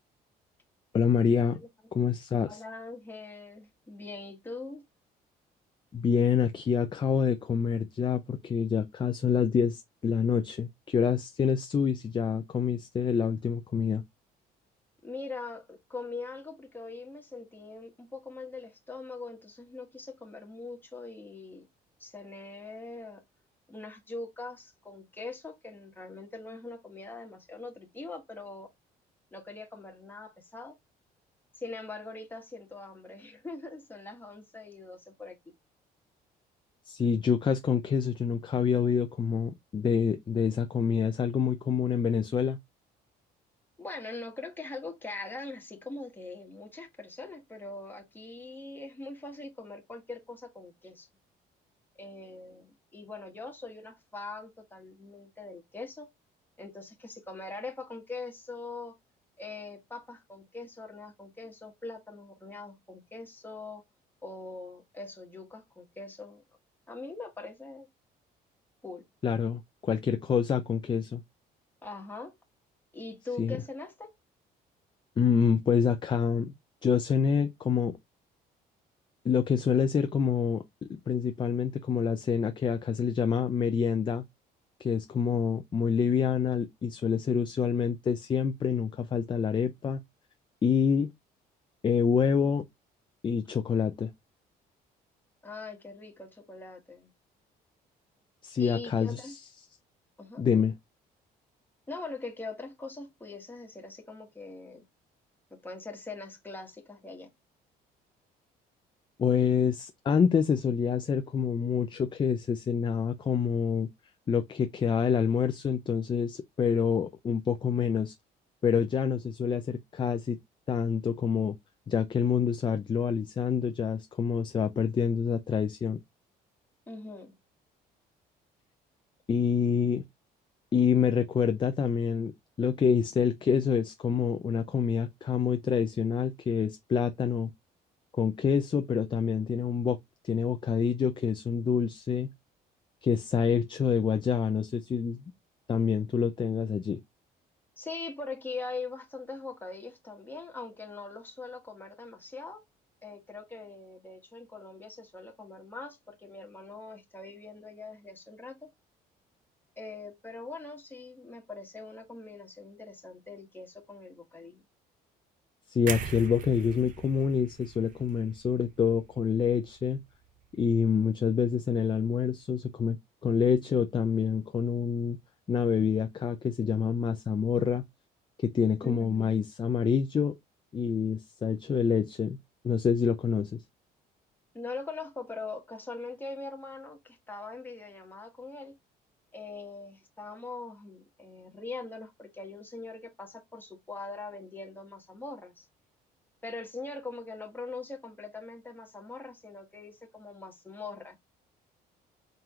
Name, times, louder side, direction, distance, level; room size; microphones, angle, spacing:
voice 1, 0.9-1.6 1.9-2.6 5.9-14.0 36.9-42.6 69.2-71.2 73.4-73.6 75.2-76.5 76.8-78.0 79.2-80.6 80.9-84.2 84.8-90.0 90.6-91.1 91.8-92.6 93.2-94.1 98.4-99.4 100.4-100.7 109.2-113.9 114.3-118.1 118.6-120.4 120.7-121.6 121.9-126.0 129.3-130.0 130.7-132.3 132.6-137.5 138.2-140.0 140.2-142.3 143.0-145.2 145.7-147.0 165.7-170.0 170.6-173.0 173.2-175.2 175.5-177.8 178.4-180.3 180.7-182.4 182.6-183.6, left 6 dB, 30° left, 0.5 m, -27 dB
voice 2, 2.5-4.8 15.0-21.7 22.0-23.2 23.7-28.7 29.3-30.7 31.5-35.4 43.8-51.1 52.0-56.1 56.6-59.0 59.4-63.8 64.2-66.4 66.9-67.9 68.8-69.0 71.8-72.4 72.9-74.1 85.3-85.4 95.4-97.1 98.6-99.3 100.2-100.4 101.9-104.8 105.5-107.3 126.9-127.4 147.8-152.6 153.0-158.7 159.8-164.6 178.8-179.4 184.5-188.7 189.3-195.7 196.4-201.2, left 3 dB, 10° left, 1.4 m, -42 dB
sound 1, 165.9-169.9 170.2-170.5, right 8 dB, 50° right, 0.6 m, -41 dB
4.4 x 3.8 x 2.4 m
cardioid pair, 110°, 17 cm